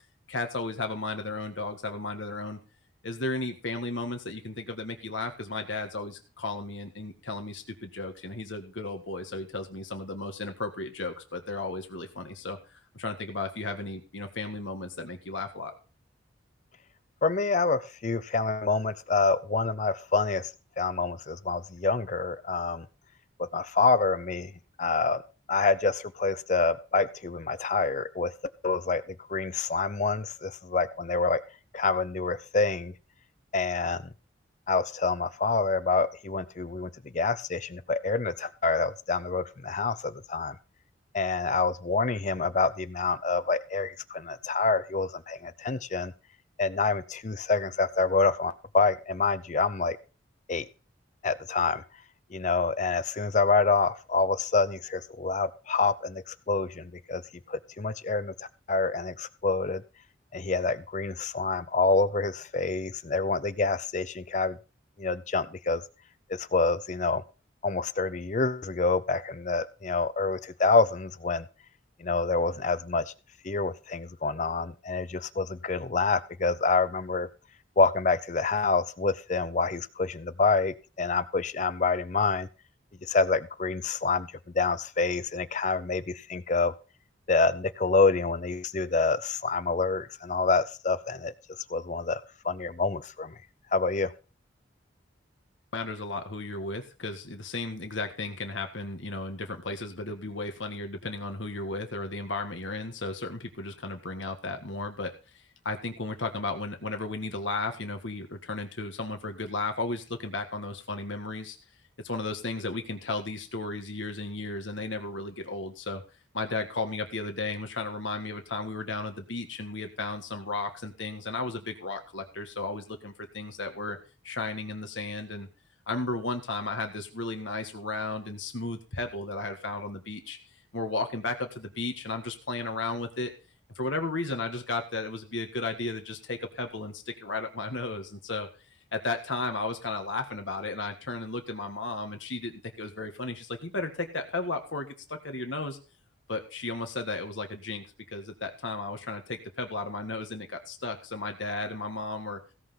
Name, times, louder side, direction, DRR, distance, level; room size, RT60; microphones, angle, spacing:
voice 1, 0.3-2.6 3.0-12.6 12.9-15.7 95.7-111.6 112.0-116.0 116.3-124.0 124.2-125.5 125.9-130.4 130.7-133.3 133.7-138.5 138.9-145.8 146.3-147.9 148.1-152.4, left 3 dB, 80° left, 5 dB, 1.7 m, -34 dB
voice 2, 17.2-20.5 20.8-22.9 23.4-24.5 24.8-25.2 25.5-28.3 28.6-31.4 31.7-32.9 33.5-34.0 34.7-40.6 41.1-46.1 46.6-50.0 50.5-50.6 51.2-51.8 52.3-57.2 57.5-59.8 60.3-64.6 65.0-65.8 66.3-67.2 67.6-71.5 72.0-73.1 73.4-77.3 77.8-82.5 83.1-84.3 84.5-86.7 87.3-91.3 91.7-93.3 93.7-94.1, left 4 dB, 40° left, 15 dB, 0.5 m, -27 dB
16.5 x 5.7 x 5.8 m, 0.34 s
head